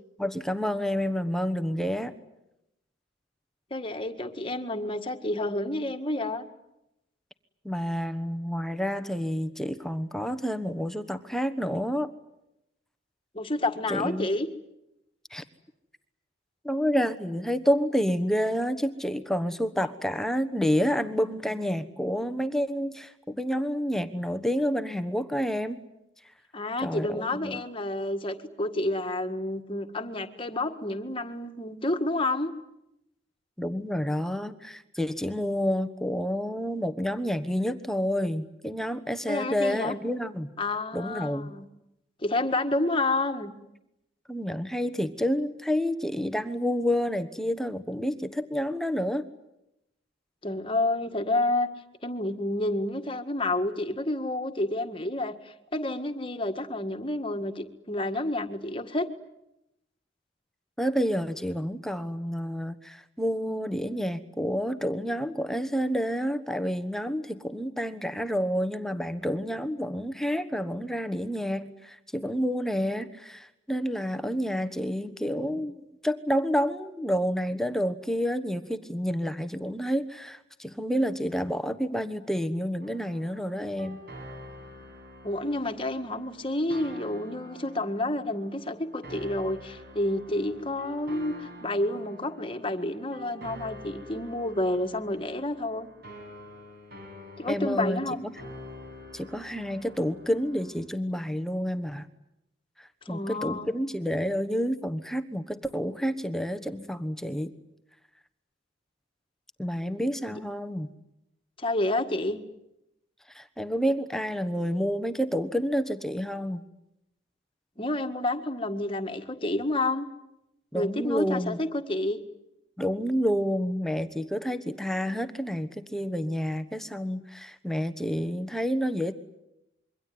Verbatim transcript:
Thôi chị cảm ơn em, em làm ơn đừng ghé. Sao vậy? Chỗ chị em mình mà sao chị hờ hững với em quá vậy? Mà ngoài ra thì chị còn có thêm một bộ sưu tập khác nữa. Bộ sưu tập nào á Chị chị? nói ra thì thấy tốn tiền ghê á, chứ chị còn sưu tập cả đĩa album ca nhạc của mấy cái của cái nhóm nhạc nổi tiếng ở bên Hàn Quốc đó em. À, chị Trời đừng nói với ơi, em là sở thích của chị là ừm, âm nhạc K-pop những năm trước đúng không? đúng rồi đó. Chị chỉ mua của một nhóm nhạc duy nhất thôi, cái nhóm Thế hả? ét en ét đê Hay á, vậy? em biết không? À, Đúng rồi. chị thấy em đoán đúng không? Công nhận hay thiệt chứ, thấy chị đăng cover này kia thôi mà cũng biết chị thích nhóm đó nữa. Trời ơi, thật ra em nghĩ nhìn cái theo cái màu của chị với cái gu của chị thì em nghĩ là ét en ét đê là chắc là những cái người mà chị là nhóm nhạc mà chị yêu thích. Tới bây giờ chị vẫn còn ờ, mua đĩa nhạc của trưởng nhóm của ét en ét đê á, tại vì nhóm thì cũng tan rã rồi nhưng mà bạn trưởng nhóm vẫn hát và vẫn ra đĩa nhạc, chị vẫn mua nè. Nên là ở nhà chị kiểu chất đống đống đồ này tới đồ kia, nhiều khi chị nhìn lại chị cũng thấy chị không biết là chị đã bỏ biết bao nhiêu tiền vô những cái này nữa rồi đó em. Ủa nhưng mà cho em hỏi một xí, ví dụ như sưu tầm đó là thành cái sở thích của chị rồi thì chị có bày luôn một góc để bày biển nó lên không hay chị chỉ mua về rồi xong rồi để đó thôi? Chị có Em trưng bày ơi, nó chị không? có chị có hai cái tủ kính để chị trưng bày luôn em ạ. Ờ, Một cái tủ kính chị để ở dưới phòng khách, một cái tủ khác chị để ở trên phòng chị. Mà em biết sao không? sao vậy á chị? Em có biết ai là người mua mấy cái tủ kính đó cho chị không? Nếu em muốn đoán không lầm thì là mẹ của chị đúng không? Người tiếp Đúng nối cho sở luôn, thích của chị. đúng luôn. Mẹ chị cứ thấy chị tha hết cái này cái kia về nhà, cái xong mẹ chị thấy nó dễ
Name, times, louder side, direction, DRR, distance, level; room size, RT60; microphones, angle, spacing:
voice 1, 0.2-2.1 7.6-12.1 13.9-14.3 15.3-15.4 16.6-25.8 26.8-27.6 33.6-40.5 40.9-41.5 44.3-49.3 60.8-84.0 97.5-98.3 99.1-102.1 102.8-107.5 109.6-110.9 113.3-116.6 120.7-121.6 122.8-129.1, equal, ahead, 10 dB, 1.1 m, -29 dB
voice 2, 3.7-6.4 13.3-14.5 26.5-32.5 39.3-39.9 40.6-41.7 42.2-43.5 50.4-51.7 52.0-59.1 85.2-95.9 97.4-98.2 103.1-103.7 111.6-112.4 117.8-120.1 120.7-122.2, left 2 dB, 25° left, 6 dB, 1.8 m, -29 dB
sound 1, 82.8-100.8, left 1 dB, 50° right, 7.3 m, -46 dB
26.5 x 23.5 x 9.4 m, 0.86 s
head